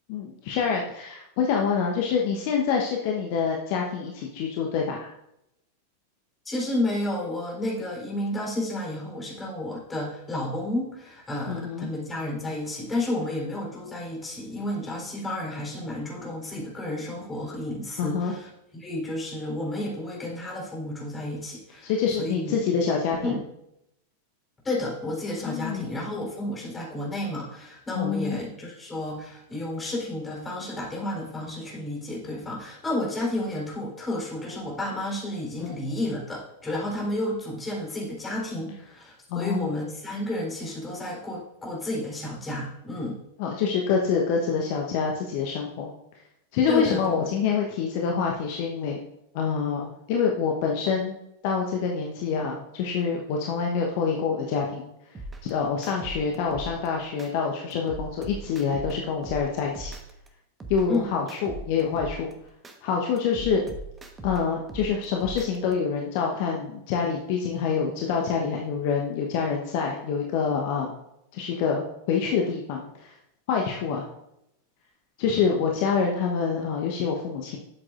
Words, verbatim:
嗯，Sharon，我想问啊，就是你现在是跟你的家庭一起居住，对吧？其实没有，我那个移民到新西兰以后，我是跟我的老公，呃，他嗯哼，们家人在一起，但是我们也没有住在一起，因为你知道西方人还是蛮注重自己的个人生活和隐私，嗯哼，所以就是我们也不会跟他的父母住在一起，所以这是你自所以己的小家庭。对的，我自己的小家庭，嗯然后我父母是在国内嘛，那我们嗯也就是说用视频的方式、打电话的方式去理解对方。那我家庭有点特特殊，就是我爸妈是已经离异了的，就然后他们又组建了自己的家庭，所以我哦们三个人其实都在过过自己的小家。嗯，哦，就是各自各自的小家，自己的生活。其实为什么我对的对的，今天会提这个话题，是因为呃，因为我本身到这个年纪啊，就是我从来没有脱离过我的家庭。呃，我上学到我上大学到我出社会工作，一直以来都是跟我家人在一起。有好嗯处也有坏处。好处就是，呃，就是什么事情都有人照看，家里毕竟还有知道家里还有人，有家人在，有一个呃，就是一个回去的地方。坏处啊，就是我家人他们啊、呃尤其我父母亲。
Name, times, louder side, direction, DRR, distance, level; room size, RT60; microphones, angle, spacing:
voice 1, 0.1-5.1 11.5-11.9 18.0-18.3 21.8-23.4 25.5-26.0 27.9-28.4 35.6-35.7 39.3-39.7 43.4-46.2 46.5-49.0 49.3-51.2 51.4-59.9 60.7-62.3 62.8-63.6 64.2-70.9 71.3-73.2 73.5-74.1 75.2-77.6, left 6 dB, 45° left, 0 dB, 1.0 m, -26 dB
voice 2, 6.5-18.5 18.7-21.9 22.2-22.5 23.2-23.4 24.6-43.2 46.7-47.2 60.9-61.1, left 1 dB, 15° left, -3 dB, 3.7 m, -31 dB
sound 1, 55.1-57.3 57.7-60.3 60.6-62.8 63.2-65.7, right 1 dB, 15° right, 1.2 m, -41 dB
12.0 x 7.6 x 2.5 m, 0.82 s
figure-of-eight pair, 90°, 0 cm